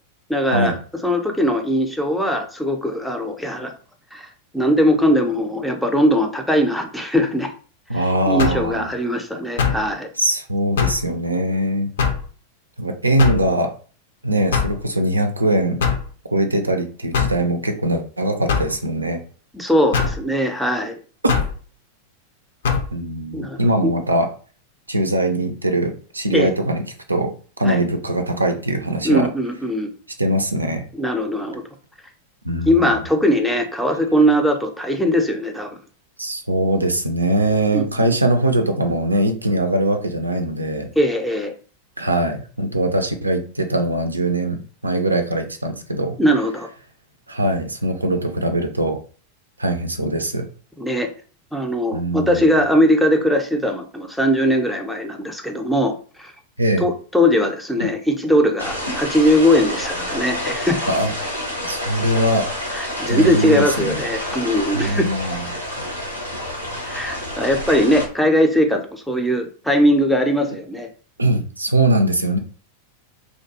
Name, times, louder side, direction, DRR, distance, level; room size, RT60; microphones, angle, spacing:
voice 1, 0.3-0.7 1.0-3.7 4.1-4.3 4.5-7.5 8.3-10.1 19.5-21.0 23.3-23.9 26.3-26.5 27.6-27.8 29.0-29.9 31.0-31.6 32.7-35.7 37.7-37.9 41.0-41.5 46.2-46.7 50.8-51.1 51.5-56.3 56.8-60.9 62.7-65.1 66.9-70.9, equal, ahead, 4 dB, 0.4 m, -20 dB
voice 2, 7.9-8.9 10.2-11.9 12.8-13.7 14.2-15.8 16.3-19.2 21.2-21.3 22.9-24.3 24.9-26.8 27.1-27.3 27.6-29.3 30.2-30.9 32.4-32.9 36.2-40.9 42.0-46.2 47.3-49.0 49.6-50.5 51.9-52.5 56.6-56.9 57.8-57.9 60.9-61.4 61.7-62.5 63.1-64.0 64.7-65.5 71.2-72.4, right 1 dB, 80° right, 6 dB, 0.3 m, -21 dB
sound 1, 8.4-8.7 9.6-9.9 10.8-11.1 12.0-12.3 13.2-13.5 14.5-14.8 15.8-16.1 17.1-17.4 18.5-18.7 19.9-20.2 21.3-21.5 22.6-22.9, left 6 dB, 60° left, 0.4 m, -21 dB
sound 2, 58.6-68.0, left 1 dB, 90° left, 0.8 m, -28 dB
2.4 x 2.1 x 2.8 m, 0.40 s
figure-of-eight pair, 90°, 0 cm